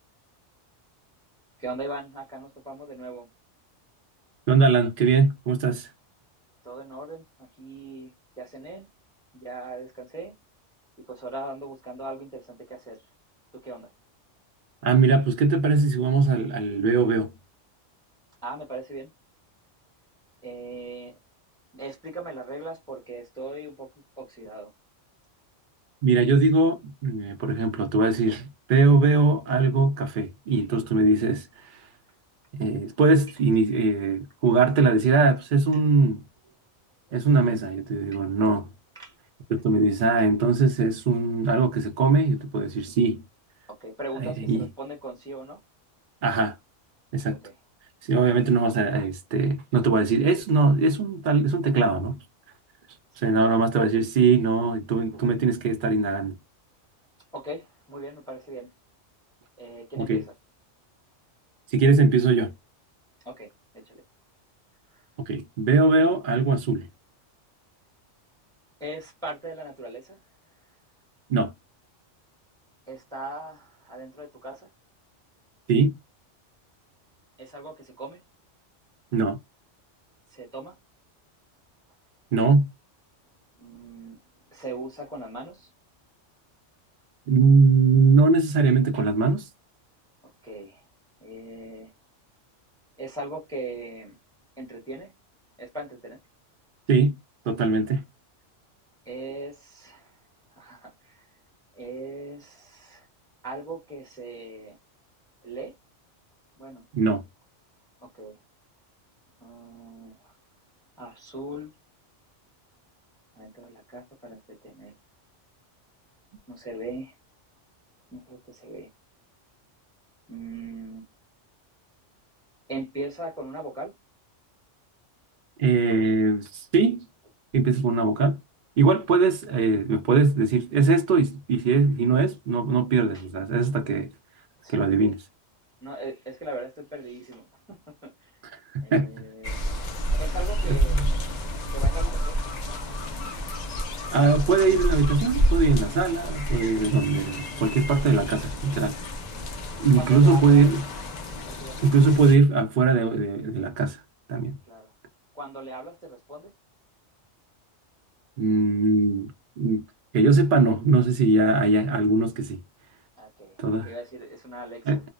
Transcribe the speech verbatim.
¿Qué onda, Iván? Acá nos topamos de nuevo. ¿Qué onda, Alan? Qué bien, ¿cómo estás? Todo en orden. Aquí ya cené, ya descansé y pues ahora ando buscando algo interesante que hacer. ¿Tú qué onda? Ah, mira, pues, ¿qué te parece si jugamos al, al Veo Veo? Ah, me parece bien. Eh, Explícame las reglas porque estoy un poco oxidado. Mira, yo digo, eh, por ejemplo, te voy a decir, veo, veo algo, café. Y entonces tú me dices, eh, puedes ini- eh, jugártela, decir, ah, pues es un, es una mesa. Yo te digo, no. Pero tú me dices, ah, entonces es un, algo que se come. Y yo te puedo decir, sí. Ok, preguntas Eh, que se y, responden con sí o no. ajá, Ok, exacto. Sí, obviamente no vas a, este, no te voy a decir, es, no, es un tal, es un teclado, ¿no? O sea, no, nomás te va a decir sí, no, y tú, tú me tienes que estar indagando. ok, muy bien, me parece bien. Eh, ¿quién Ok, empieza? si quieres empiezo yo. Ok, échale. Ok, veo, veo algo azul. ¿Es parte de la naturaleza? No, ¿Está adentro de tu casa? sí, ¿Es algo que se come? no, ¿Se toma? no, Mm, ¿Se usa con las manos? mm, no necesariamente con las manos. Ok. Eh, ¿Es algo que entretiene? ¿Es para entretener? Sí, totalmente. ¿Es, es algo que se lee? Bueno, No, ok. Mm, azul, adentro de la casa para entretener. No se ve, no creo que se ve. Mm, ¿Empieza con una vocal? eh, sí, empiezas con una vocal. Igual puedes, eh, me puedes decir, es esto, y, y si es, y no es, no, no pierdes, o sea, es hasta que, que lo Sí, ok. adivines. No, es, es que la verdad estoy perdidísimo. Eh, ¿Es algo que, que va en la habitación? Ah, puede ir en la habitación, puede ir en la sala, puede ir en donde, cualquier parte de la casa, literal. Cuando Incluso la puede abro, ir, ok, ok, incluso puede ir afuera de, de- de la casa también. claro. Cuando le hablas te responde. Mm, mm, que yo sepa, no. No sé si ya hay algunos que sí. Ok, te iba a Toda. decir, es una eh, Alexa.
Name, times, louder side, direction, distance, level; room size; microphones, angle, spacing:
voice 1, 1.6-3.3 6.6-7.2 7.6-8.1 8.4-8.9 9.3-10.3 11.1-13.0 13.6-13.9 18.4-19.1 20.4-21.1 21.7-23.9 24.2-24.7 38.1-38.2 38.9-39.1 40.1-40.2 43.7-45.6 47.4-47.5 53.1-53.5 57.3-58.7 59.6-60.2 63.2-63.5 63.8-64.0 64.9-65.0 68.8-70.2 72.9-74.7 77.4-78.2 80.3-80.7 83.6-84.2 84.5-85.7 90.4-90.8 91.2-91.9 93.0-94.2 94.6-95.1 95.6-96.2 99.0-100.2 100.5-101.3 101.8-103.1 103.4-104.8 105.4-105.7 106.6-106.8 108.0-108.4 109.4-110.3 111.0-111.7 113.4-114.9 116.5-117.2 118.1-118.9 120.3-121.0 122.7-123.9 133.1-133.2 134.6-135.1 135.8-138.4 138.8-139.6 140.2-141.2 141.7-142.4 150.0-150.7 151.4-151.8 154.7-154.9 155.3-156.5 163.2-165.0, right 2 dB, 5° left, 0.7 m, -39 dB
voice 2, 4.5-5.9 14.8-17.3 26.0-31.4 32.5-36.2 37.1-38.7 39.5-43.2 44.2-44.7 46.2-46.5 47.1-47.4 48.0-52.2 53.2-56.3 60.0-60.2 61.7-62.5 65.3-66.9 71.3-71.5 75.7-75.9 79.1-79.4 82.3-82.7 87.3-89.5 96.9-97.2 97.5-98.0 106.9-107.2 125.6-127.0 127.5-128.4 128.8-134.1 134.7-135.2 138.7-139.1 140.7-141.1 144.1-149.0 149.8-150.8 151.8-154.0 154.3-154.6 158.4-159.3 159.6-159.8 160.1-162.6 163.6-163.9 164.9-165.0, right 4 dB, 55° right, 0.6 m, -21 dB
sound 1, 139.4-152.4, equal, 50° left, 0.5 m, -28 dB
2.5 x 2.0 x 2.4 m
omnidirectional pair, 1.2 m